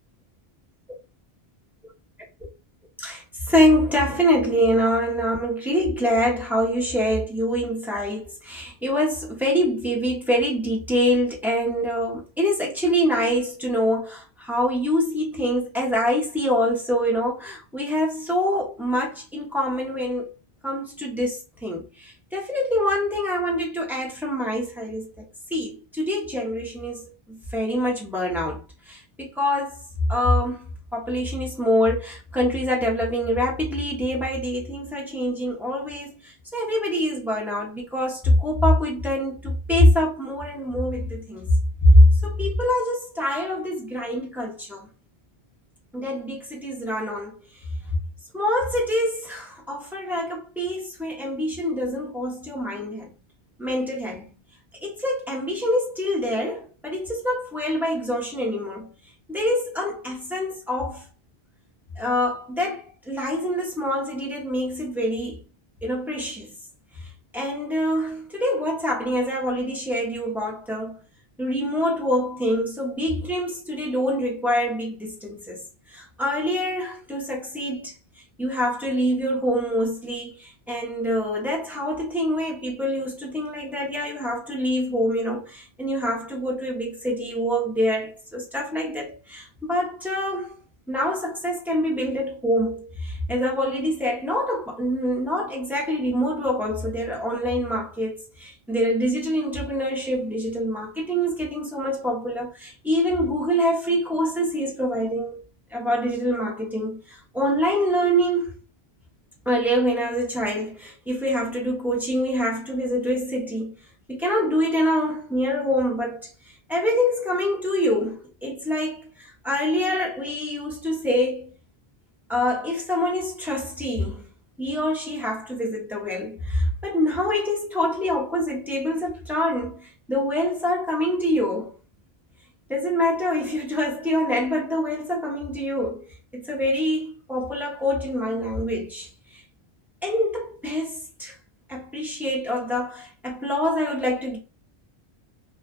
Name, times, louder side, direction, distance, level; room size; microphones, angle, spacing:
voice 1, 3.0-20.3 20.6-25.2 25.5-28.6 28.9-29.8 30.1-41.5 41.8-44.9 45.9-47.3 48.3-53.1 53.6-54.3 54.8-58.9 59.3-61.0 62.0-65.4 65.8-66.6 67.3-71.0 71.4-75.6 75.9-78.0 78.4-90.6 90.9-105.4 105.7-108.6 109.5-113.7 114.1-116.3 116.7-121.5 122.3-124.3 124.6-131.7 132.7-136.0 136.3-139.4 140.0-141.3 141.7-144.4, equal, ahead, 0.7 m, -25 dB
2.7 x 2.3 x 2.2 m
omnidirectional pair, 1.1 m